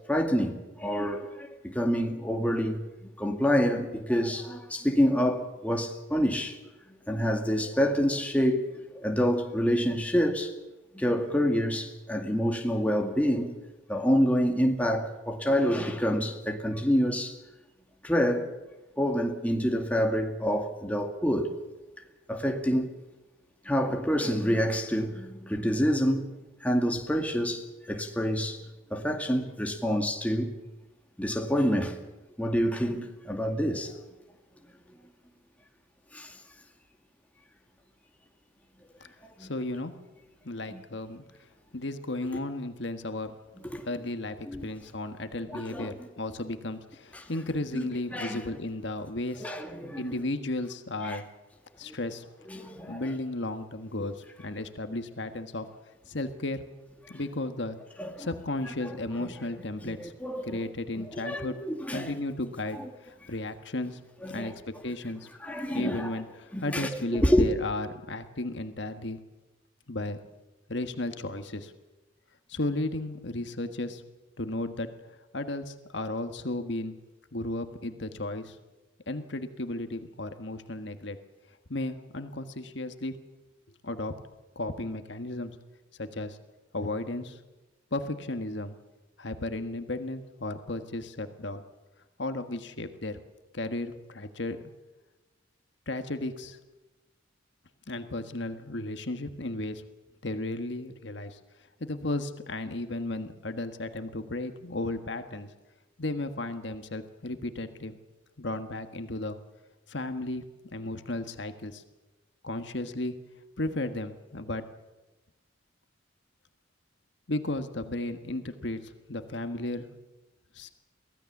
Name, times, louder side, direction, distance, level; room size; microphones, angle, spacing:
voice 1, 0.1-2.8 3.2-6.6 7.1-8.7 9.0-10.5 10.9-13.5 13.9-17.4 18.0-18.5 19.0-21.6 22.3-22.9 23.6-26.3 26.6-28.6 28.9-30.5 31.2-32.0 32.4-34.0 36.1-36.4 39.4-39.5 40.7-40.8 43.6-43.9 44.5-44.7 45.5-45.9 47.1-47.3 47.7-48.4 49.4-50.2 51.0-51.2 51.9-52.0 52.5-53.0 57.1-57.2 58.0-58.3 59.2-59.3 59.8-60.6 61.0-62.1 62.8-62.9 64.2-64.6 65.4-66.1 66.5-67.5, equal, 5° left, 2.2 m, -27 dB
voice 2, 39.4-39.9 40.4-41.2 41.7-43.3 43.8-49.5 50.0-51.3 51.8-52.4 52.9-55.7 56.1-56.6 57.1-57.8 58.2-60.1 60.4-61.5 61.9-64.0 64.3-64.5 64.8-65.3 65.7-69.2 69.9-70.2 70.7-71.7 72.5-74.0 74.4-74.9 75.3-77.0 77.3-78.6 79.1-81.2 81.7-83.1 83.8-84.1 84.5-85.6 86.0-86.4 86.7-87.4 87.9-88.7 89.2-91.6 92.2-93.2 93.5-94.6 95.9-96.6 97.9-99.8 100.2-101.4 101.8-105.5 106.0-107.9 108.4-109.4 109.9-110.4 110.7-111.8 112.4-113.1 113.6-114.6 117.3-119.9 120.5-120.7, left 2 dB, 60° left, 1.5 m, -34 dB
24.0 x 16.5 x 7.3 m
head